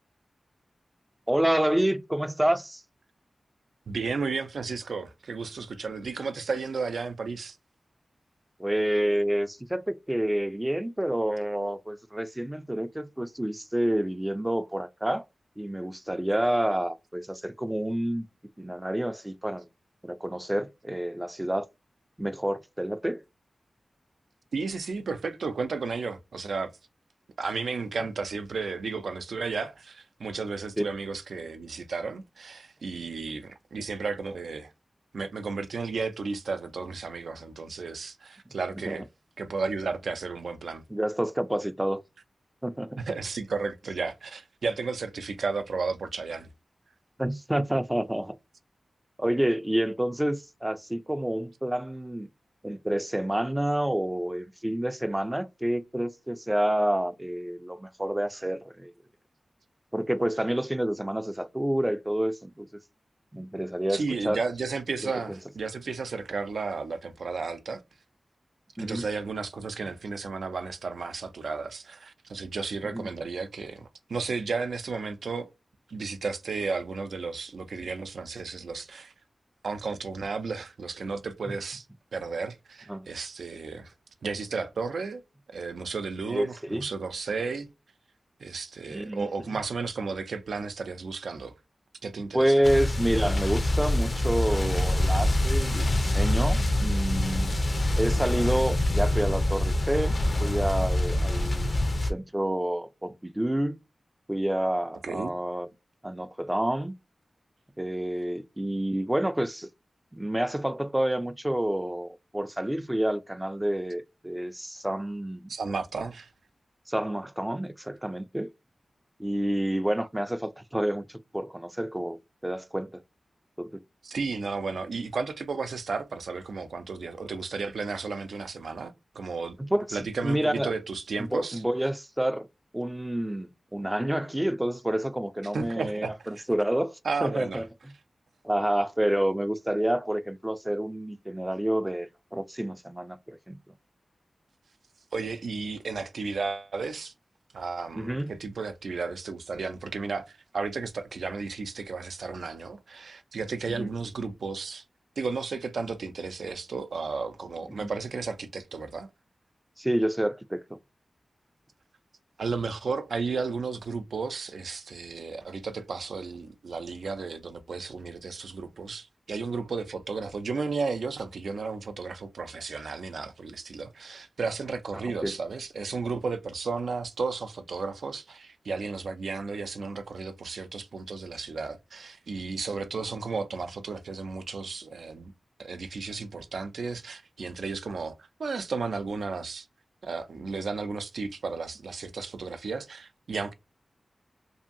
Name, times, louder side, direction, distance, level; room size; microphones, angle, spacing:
voice 1, 1.3-2.8 8.6-15.2 15.6-18.3 18.6-19.7 20.0-21.7 22.2-23.2 30.8-30.9 38.9-39.0 40.9-42.0 42.6-43.0 47.2-48.3 49.2-52.3 52.6-58.9 59.9-62.7 63.3-64.4 65.0-65.1 68.8-69.0 72.8-73.1 82.9-83.1 86.3-86.8 88.9-89.3 92.3-97.6 97.9-103.8 104.3-105.7 106.0-107.0 107.8-109.7 110.1-115.4 116.9-118.5 119.2-122.2 122.4-123.0 123.6-123.8 129.6-130.7 131.2-132.5 132.7-137.6 138.4-143.6 148.0-148.3 153.8-153.9 157.8-157.9 159.8-160.6 175.0-175.3, right 1 dB, 10° right, 0.3 m, -28 dB
voice 2, 3.9-7.6 24.5-26.7 27.4-34.7 35.1-39.1 39.4-40.8 43.0-46.5 63.9-67.8 68.8-75.5 75.9-79.1 79.6-81.9 82.1-83.9 84.2-85.2 85.5-87.7 88.4-91.5 92.0-92.5 105.0-105.3 115.5-116.3 124.0-129.6 129.9-131.6 135.5-136.4 137.0-137.6 145.1-147.1 147.5-154.8 155.2-159.1 162.4-185.3 185.6-189.7 190.0-193.5, right 4 dB, 85° right, 0.4 m, -33 dB
sound 1, 92.6-102.1, left 1 dB, 55° left, 0.6 m, -25 dB
2.6 x 2.6 x 2.5 m
wide cardioid pair, 65°, 0 cm